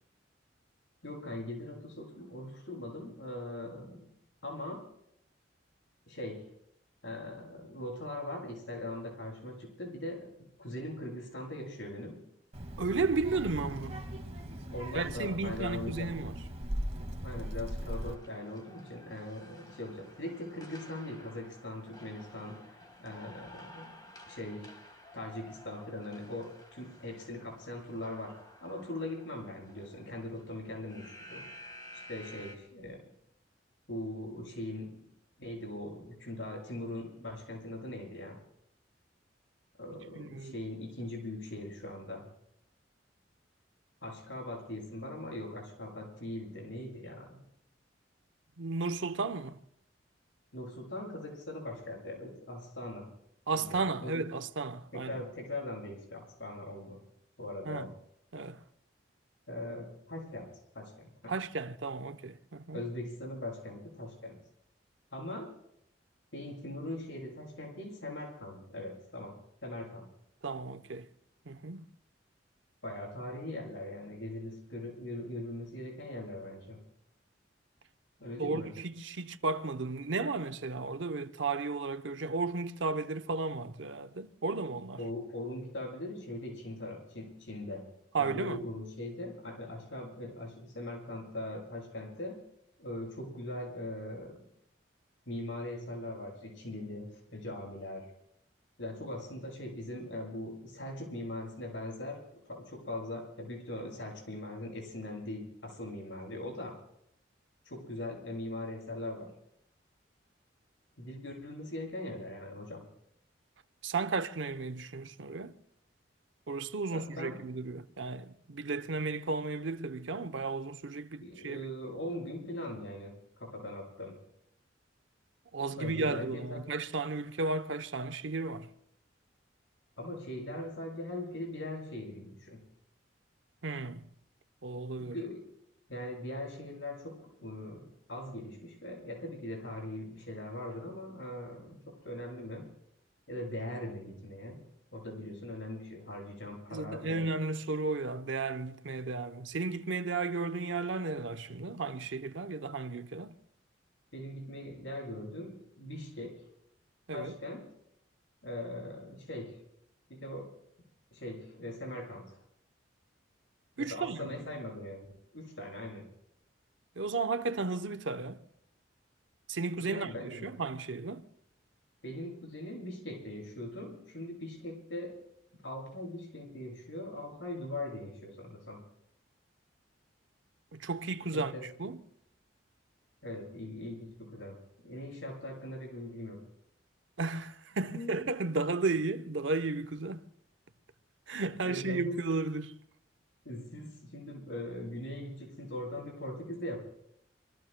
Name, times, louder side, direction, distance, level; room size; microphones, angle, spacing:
voice 1, 1.0-4.1 4.4-4.8 6.1-6.5 7.0-12.2 14.7-16.1 17.2-23.9 24.3-24.8 25.1-31.5 31.9-33.0 33.9-35.0 35.4-38.4 39.8-42.3 44.0-47.4 50.5-53.1 53.5-54.2 54.9-57.0 57.4-57.9 59.5-60.5 60.7-61.3 62.7-64.4 65.1-65.5 66.3-69.4 69.6-70.1 72.8-76.8 78.2-78.7 85.0-87.9 88.2-92.4 92.8-94.5 95.3-98.1 98.8-106.8 107.7-109.3 111.0-112.8 116.9-117.4 121.2-124.2 125.6-126.7 130.0-132.6 135.0-135.4 135.9-142.7 143.3-144.6 144.9-147.3 154.1-156.4 157.1-157.7 158.4-159.6 160.1-160.5 161.1-162.4 163.8-165.1 165.3-166.1 169.7-170.5 172.0-175.1 175.5-178.8 181.3-181.7 183.2-186.4 187.9-188.3 191.6-192.2 193.4-196.8, left 1 dB, 85° left, 7.3 m, -41 dB
Child speech kid speaking, 12.5-18.1, equal, 35° right, 1.9 m, -39 dB
voice 2, 12.8-14.0 14.9-16.4 40.2-40.5 48.6-49.6 53.5-55.2 57.6-57.9 58.3-58.6 61.3-62.8 70.4-71.1 71.5-71.9 78.4-85.0 88.1-88.6 113.8-115.5 116.5-121.6 125.5-128.7 133.6-134.1 134.6-135.1 146.7-153.4 157.1-157.4 163.8-164.5 167.0-168.4 169.5-171.2 180.7-181.5 181.8-182.0 187.2-190.3 191.3-192.7, right 3 dB, 90° right, 0.8 m, -34 dB
sound 1, 17.8-32.5, left 1 dB, 25° left, 3.6 m, -53 dB
26.5 x 24.0 x 2.2 m
head